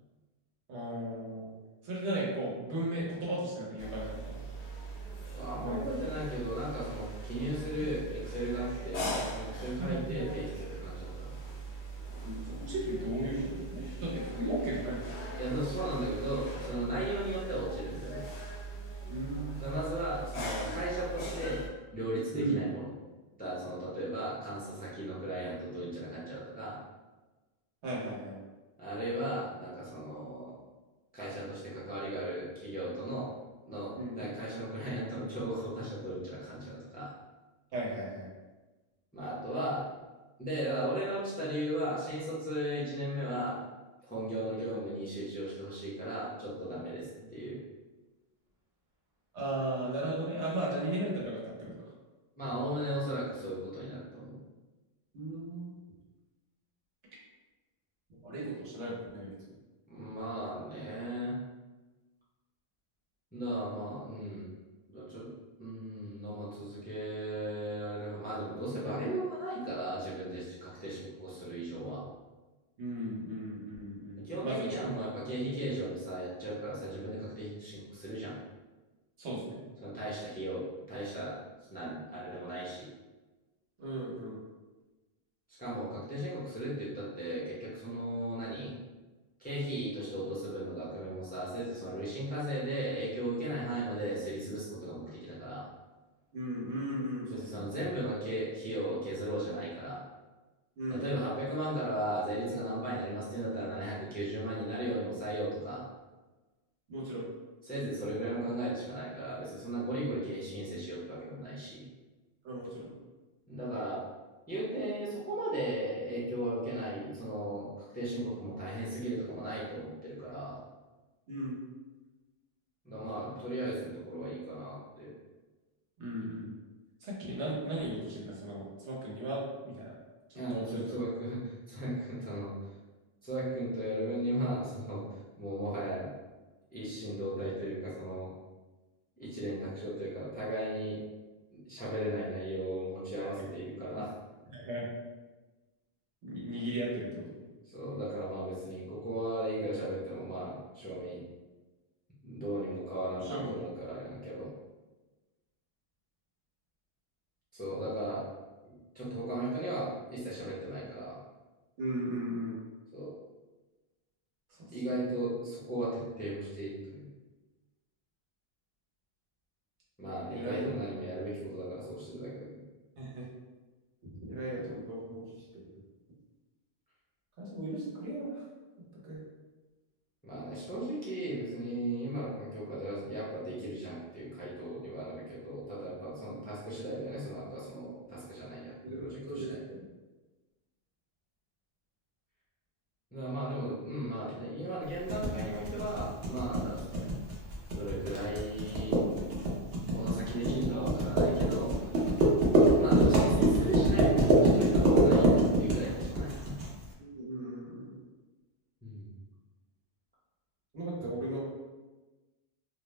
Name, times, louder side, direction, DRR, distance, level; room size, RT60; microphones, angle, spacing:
voice 1, 0.7-1.6 1.8-4.4 5.6-5.8 7.8-7.9 9.8-10.2 12.2-15.0 19.1-19.9 22.3-22.5 27.8-28.4 33.9-34.3 37.7-38.3 47.2-47.3 49.3-51.7 55.1-55.7 58.1-59.4 72.8-74.9 79.2-79.6 83.8-84.4 96.3-97.6 100.8-101.1 106.9-107.3 112.4-113.0 121.3-121.6 126.0-126.5 127.0-129.9 130.3-131.0 143.9-144.1 144.5-144.9 146.2-147.4 153.2-153.6 161.8-162.6 164.5-165.1 170.3-170.6 173.0-173.2 174.2-175.7 177.4-178.4 179.0-179.2 188.8-189.8 202.8-203.2 207.0-208.0 210.7-211.4, right 1 dB, 90° right, -5 dB, 1.1 m, -36 dB
sound 1, 3.8-21.7, right 2 dB, 75° left, 0.8 m, -40 dB
voice 2, 5.3-11.3 15.4-18.2 19.6-21.6 21.9-22.9 23.4-26.8 28.8-30.6 31.1-33.3 33.6-37.1 39.1-39.8 40.4-43.6 44.0-47.6 52.4-54.4 59.9-61.4 63.3-64.5 64.9-65.3 65.6-72.0 74.2-78.4 79.8-81.4 81.7-82.9 85.6-88.8 89.4-95.7 97.3-100.0 100.9-105.8 107.6-111.9 113.5-114.0 114.5-120.6 122.8-125.1 130.3-132.5 133.2-135.0 135.4-136.1 136.7-138.3 139.2-141.0 141.5-144.1 147.7-151.2 152.2-154.5 157.5-158.2 158.6-161.2 162.9-163.1 164.7-167.1 170.0-172.6 180.2-189.6 193.1-197.1 197.8-199.0 199.9-201.8 202.8-206.5 208.8-209.1 211.0-211.1, right 1 dB, 10° left, -8 dB, 0.5 m, -36 dB
sound 2, 195.1-206.7, right 1 dB, 70° right, 0.8 m, -25 dB
2.5 x 2.0 x 3.1 m, 1.2 s
omnidirectional pair, 1.1 m